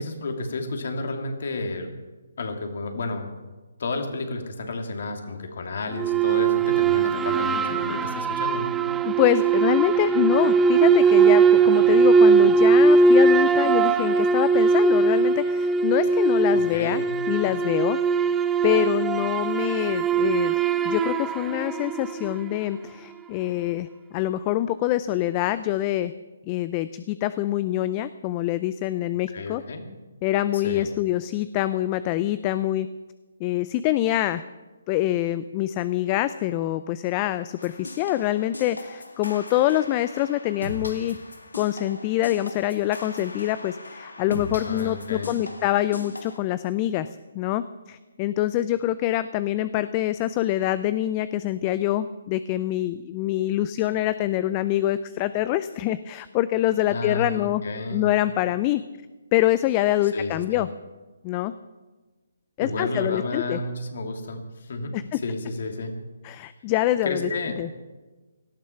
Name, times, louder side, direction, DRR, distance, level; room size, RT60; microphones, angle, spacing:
voice 1, 0.0-1.9 2.4-3.3 3.8-8.7 16.5-17.2 29.3-29.9 30.5-30.9 44.6-45.4 56.9-58.1 60.1-60.6 62.6-65.9 67.0-67.6, left 2 dB, 60° left, 4 dB, 2.7 m, -31 dB
sound 1, 5.9-22.5, right 5 dB, 10° right, 0.8 m, -20 dB
voice 2, 9.1-18.0 18.6-20.6 20.8-23.9 24.1-26.1 26.5-29.6 30.2-32.9 33.4-34.4 34.9-41.2 41.5-47.1 47.3-57.6 57.9-58.8 59.3-60.7 61.2-61.5 62.6-63.6 64.9-65.0 66.2-67.3 67.6-67.7, left 14 dB, 25° left, 14 dB, 0.5 m, -25 dB
sound 2, 37.6-46.4, left 2 dB, 90° left, 2.1 m, -39 dB
18.0 x 13.5 x 5.8 m, 1.2 s
figure-of-eight pair, 145°, 0 cm